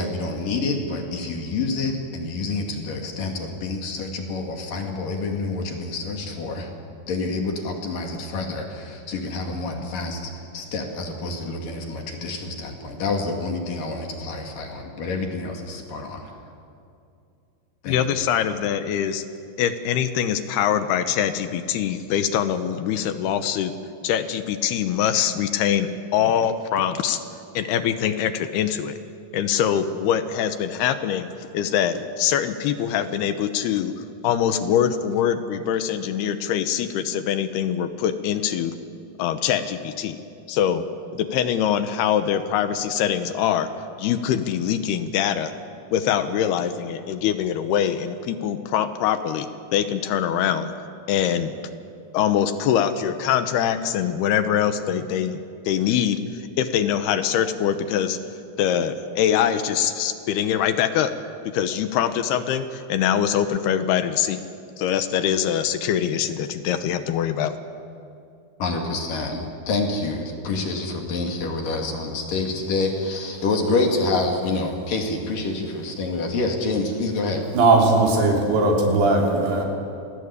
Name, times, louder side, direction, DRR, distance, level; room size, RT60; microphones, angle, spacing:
voice 1, 0.0-6.7 7.1-16.3 17.8-18.0 68.6-77.4, left 3 dB, 55° left, 2 dB, 3.9 m, -27 dB
voice 2, 17.9-19.2 19.6-23.7 24.0-27.2 27.5-29.0 29.3-33.9 34.2-38.7 39.2-40.2 40.5-40.8 41.1-43.7 44.0-45.5 45.9-50.7 51.1-51.5 52.1-55.4 55.7-58.2 58.6-61.1 61.5-64.4 64.8-67.5, left 9 dB, 75° left, 10 dB, 3.0 m, -23 dB
voice 3, 77.5-79.6, right 2 dB, 70° right, 0 dB, 5.5 m, -18 dB
27.5 x 19.5 x 8.4 m, 2.5 s
omnidirectional pair, 4.7 m